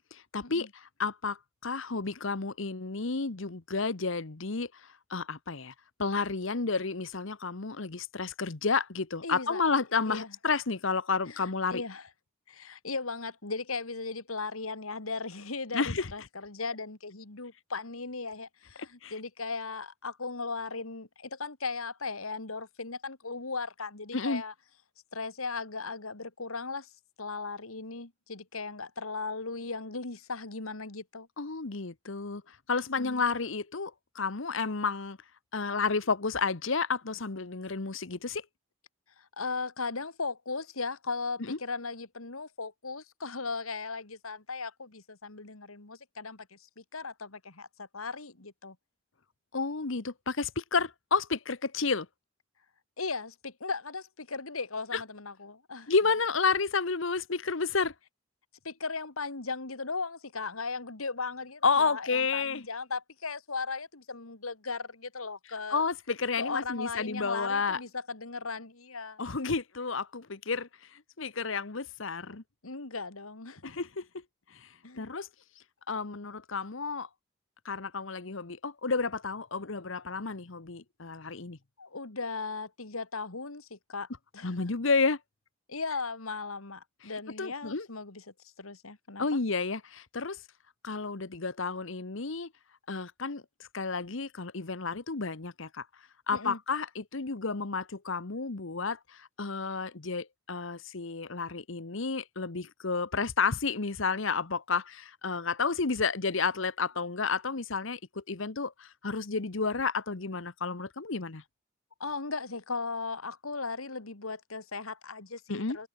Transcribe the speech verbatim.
Tapi Mhm. apakah hobi kamu ini juga jadi, eee, apa ya, pelarian dari misalnya kamu lagi stres kerja gitu Ih, atau bisa, malah tambah iya. stres nih kalau karu kamu lari? Iya. Iya banget. Jadi kayak bisa jadi pelarian ya dari dari stres kerja dan kehidupan ini ya ya. Jadi kayak aku ngeluarin itu kan kayak apa ya, ya endorfinnya kan keluar kan. Jadi Mhm. kayak stresnya agak-agak berkurang lah setelah lari ini. Jadi kayak nggak terlalu yang gelisah gimana gitu. Oh gitu. Kalau sepanjang Mhm. lari itu kamu emang, eee, lari fokus aja atau sambil dengerin musik gitu sih? Eee, kadang fokus ya, kalau Mhm. pikiran lagi penuh fokus, kalau kayak lagi santai aku bisa sambil dengerin musik, kadang pakai speaker atau pakai headset lari gitu. Oh gitu, pakai speaker? Oh speaker kecil? Iya, spik enggak, kadang speaker gede kalau Lah, sama temen aku. gimana lari sambil bawa speaker besar? Speaker yang panjang gitu doang sih, Kak, nggak yang gede banget gitu Oh nggak, yang oke. panjang tapi kayak suaranya tuh bisa menggelegar gitu loh ke Oh ke speaker-nya ini masih orang bisa lain yang lari tuh dibawa. bisa kedengeran, iya. Oh gitu, aku pikir speaker yang besar. Enggak dong. Terus, eee, menurut kamu karena kamu lagi hobi oh udah berapa tahu oh udah berapa lama nih hobi, eee, lari ini? Udah tiga tahun sih, Kak. Oh, lama juga ya. Iya, lama lama dan Itu ya mhm? semoga bisa seterusnya. Oh Kenapa? iya ya. Terus kalau udah tiga tahun ini, eee, kan sekali lagi kalau event lari tuh banyak ya, Kak. Mhm. Apakah itu juga memacu kamu buat, eee, ja eee, si lari ini lebih ke prestasi misalnya apakah, eee, nggak tahu sih bisa jadi atlet atau enggak, atau misalnya ikut event tuh harus jadi juara atau gimana? Kalau menurut kamu gimana? Oh enggak sih, kalau aku lari lebih buat ke sehat aja sih, Mhm. terus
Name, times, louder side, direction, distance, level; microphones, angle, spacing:
voice 1, 0.1-4.7 5.1-5.7 6.0-11.8 15.7-16.1 19.0-19.1 24.1-24.4 31.4-35.2 35.5-38.4 41.4-41.6 49.5-52.1 54.9-55.0 55.9-57.9 61.6-62.7 65.7-67.8 69.2-72.4 73.6-74.2 74.5-74.7 75.0-75.3 75.9-77.1 77.6-81.6 84.4-85.2 87.4-87.9 89.2-90.4 90.8-92.5 92.9-95.8 96.3-111.4 115.5-115.8, left 4 dB, 70° left, 1.1 m, -31 dB
voice 2, 9.2-9.6 10.1-10.3 11.3-12.1 12.5-24.5 25.1-26.9 27.2-31.3 33.0-33.2 39.2-48.8 53.0-55.9 58.6-65.8 66.4-69.2 72.6-73.7 74.8-75.1 81.8-84.1 84.3-84.7 85.7-89.3 96.3-96.6 112.0-115.9, left 4 dB, 90° left, 2.4 m, -37 dB
head